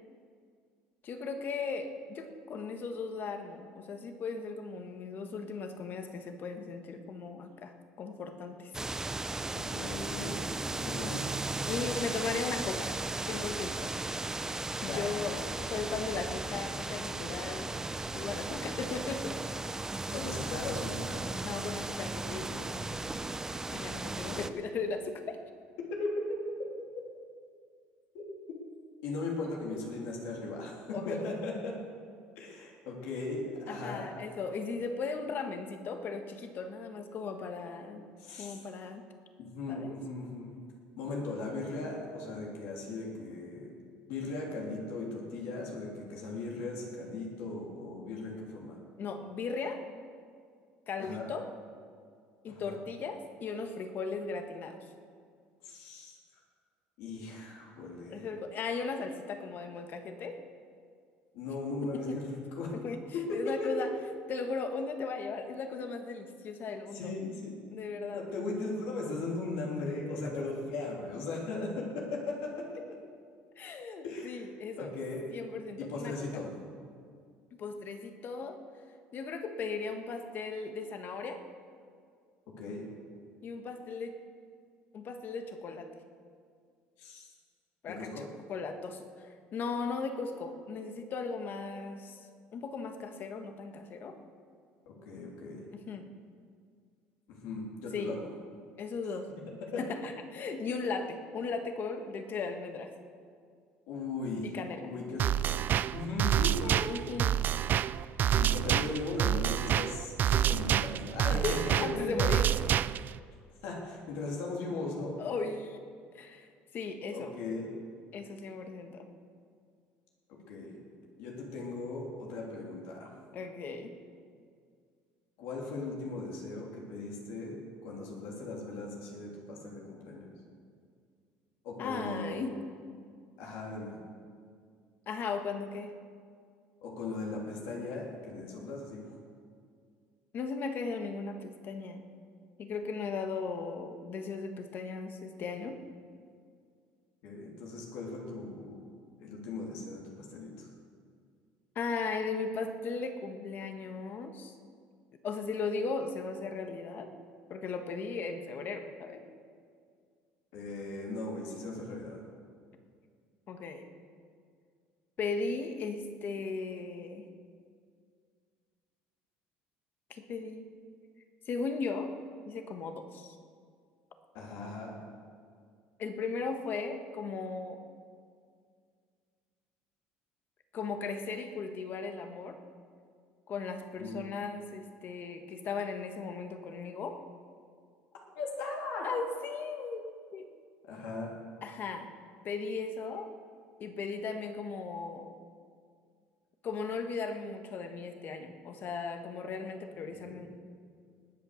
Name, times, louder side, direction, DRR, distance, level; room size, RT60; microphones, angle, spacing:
voice 1, 1.0-8.7 11.7-13.0 13.3-13.9 14.8-17.7 18.1-19.4 21.4-23.0 23.7-25.4 30.9-31.2 33.7-38.1 38.4-39.0 39.7-40.0 49.0-49.8 50.9-51.5 52.4-54.8 58.1-60.4 61.8-62.2 62.7-63.0 63.3-63.9 64.3-67.1 67.7-68.2 70.2-70.3 73.6-74.9 75.3-76.3 77.5-78.6 79.1-81.4 83.4-84.2 84.9-85.9 87.8-94.2 95.7-96.1 97.9-98.2 98.8-99.3 99.8-102.9 104.4-104.9 106.9-107.4 111.3-112.5 115.2-116.5 116.7-117.3 118.1-119.1 123.3-123.9 131.8-132.6 135.1-135.9 140.3-142.0 142.6-145.8 151.7-154.5 155.2-157.1 157.5-159.2 163.5-163.9 165.2-167.3 170.1-170.7 171.5-172.1 172.4-173.4 176.0-177.8 180.7-182.6 183.5-187.2 189.0-190.5 191.6-192.1 192.4-193.3 193.8-195.3 196.6-200.5, left 4 dB, 50° left, 6 dB, 1.5 m, -37 dB
sound 1, 8.7-24.5, right 2 dB, 10° right, 0.7 m, -36 dB
voice 2, 9.5-10.4 10.7-11.2 14.7-15.1 20.1-21.4 25.9-26.2 29.0-31.8 32.3-34.1 38.2-38.6 39.4-40.5 41.0-43.7 44.1-48.8 51.0-51.3 52.5-52.8 55.6-56.2 57.0-58.3 61.3-62.7 63.1-63.9 66.9-67.6 68.1-72.7 74.0-74.5 74.8-75.2 75.8-76.5 82.6-82.9 87.0-87.3 87.9-88.3 94.8-95.7 97.3-98.3 99.6-99.8 103.9-104.5 104.8-105.6 105.9-106.9 108.3-112.3 113.6-115.2 117.1-117.7 120.3-120.8 121.2-123.1 125.4-130.3 131.6-132.6 133.4-134.0 136.8-139.1 147.2-148.8 149.2-150.7 160.5-162.2 174.3-175.0 184.0-184.2 188.4-189.1 190.9-191.3 200.1-200.5, left 3 dB, 80° left, -2 dB, 3.2 m, -38 dB
sound 2, 105.2-113.2, right 10 dB, 45° right, 0.3 m, -28 dB
19.5 x 8.4 x 6.6 m, 2.1 s
supercardioid pair, 105°, 4 cm